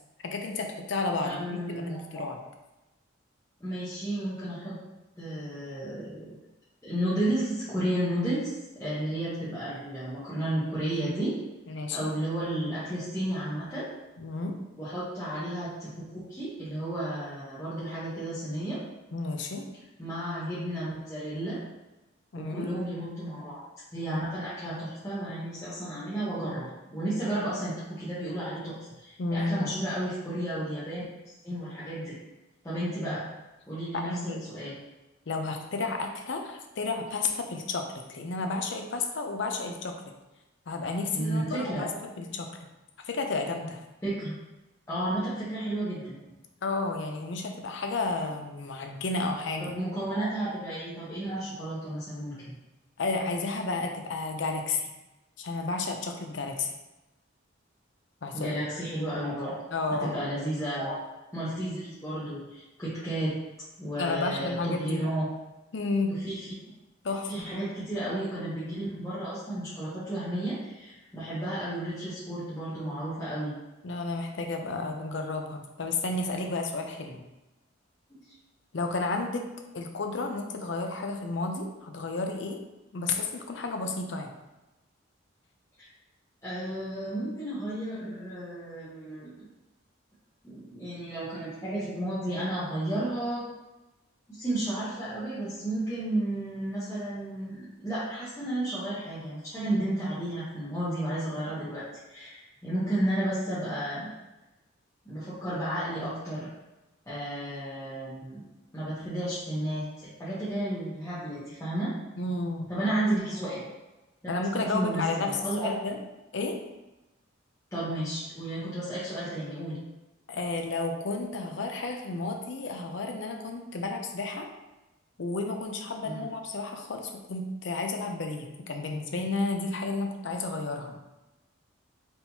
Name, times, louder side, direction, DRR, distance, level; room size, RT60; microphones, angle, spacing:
voice 1, 0.2-2.4 11.7-12.1 14.2-14.6 19.1-19.7 22.3-22.7 29.2-29.7 33.0-33.2 33.9-34.4 35.3-40.1 40.7-41.7 42.0-42.5 43.0-43.8 46.6-49.7 53.0-54.9 55.4-56.7 58.2-58.6 59.7-60.2 64.0-65.0 65.7-66.2 67.0-67.4 73.8-77.3 78.7-79.5 79.7-82.6 82.9-84.4 112.2-112.7 114.3-116.0 116.3-116.6 120.3-124.5 125.2-131.0, left 3 dB, 65° left, 4 dB, 0.6 m, -32 dB
voice 2, 1.2-2.2 3.6-4.8 5.2-6.3 6.8-8.5 8.8-11.4 11.9-13.9 14.8-18.8 20.0-21.6 22.4-23.6 23.9-31.0 31.4-32.2 32.6-33.2 33.7-34.8 41.1-41.9 44.0-44.3 44.9-46.2 49.6-52.5 58.3-59.5 60.0-61.0 61.3-63.3 63.8-65.3 66.2-66.4 67.3-73.5 78.1-78.2 85.8-85.9 86.4-89.5 90.4-93.4 94.3-104.1 105.0-106.5 107.1-108.4 108.7-111.9 112.7-113.6 114.5-115.7 117.7-119.8 126.0-126.3, right 1 dB, 15° left, -12 dB, 1.0 m, -32 dB
4.4 x 3.6 x 2.7 m, 1.0 s
head